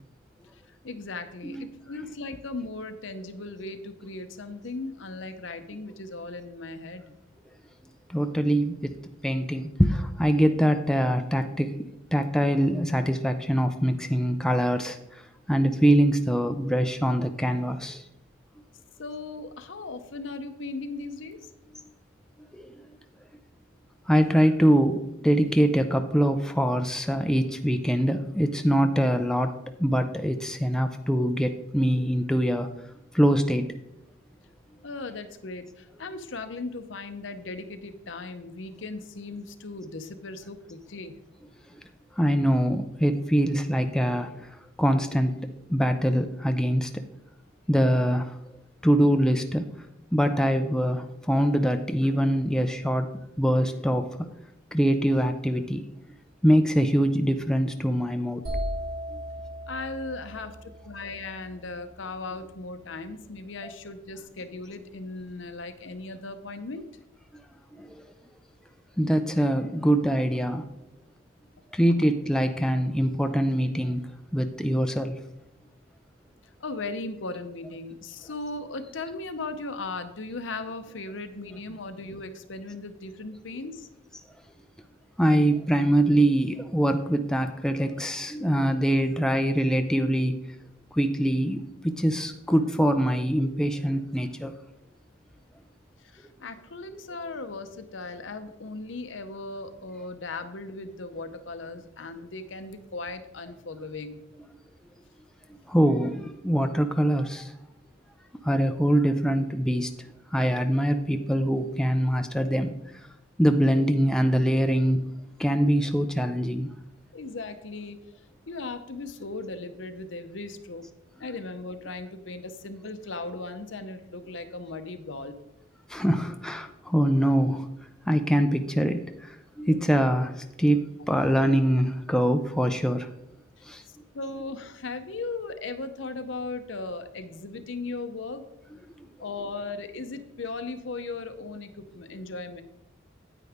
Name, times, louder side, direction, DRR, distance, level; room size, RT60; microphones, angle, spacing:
voice 1, 0.5-7.0 19.0-21.5 34.8-41.2 59.7-60.6 60.8-66.8 71.9-72.0 76.6-83.9 96.0-104.2 117.1-118.0 118.5-120.8 121.2-125.4 134.1-138.4 139.2-142.6, left 3 dB, 70° left, 9 dB, 0.8 m, -37 dB
voice 2, 8.1-9.0 9.2-15.2 15.5-18.0 22.5-22.7 24.1-32.7 33.1-33.7 42.2-44.5 44.8-45.4 45.7-46.9 47.7-48.3 48.8-49.7 50.1-53.1 53.4-54.3 54.7-55.8 56.4-58.4 63.6-63.7 67.8-68.0 69.0-70.7 71.7-74.1 74.3-75.2 85.2-90.4 90.9-94.5 96.9-97.0 105.7-107.5 108.4-109.9 110.3-112.7 113.4-115.1 115.4-116.7 125.9-127.7 128.1-133.1 133.7-133.8, equal, 5° left, 6 dB, 0.4 m, -24 dB
sound 1, 58.4-62.2, equal, 50° right, 3.4 m, -36 dB
9.4 x 9.1 x 3.5 m, 0.83 s
head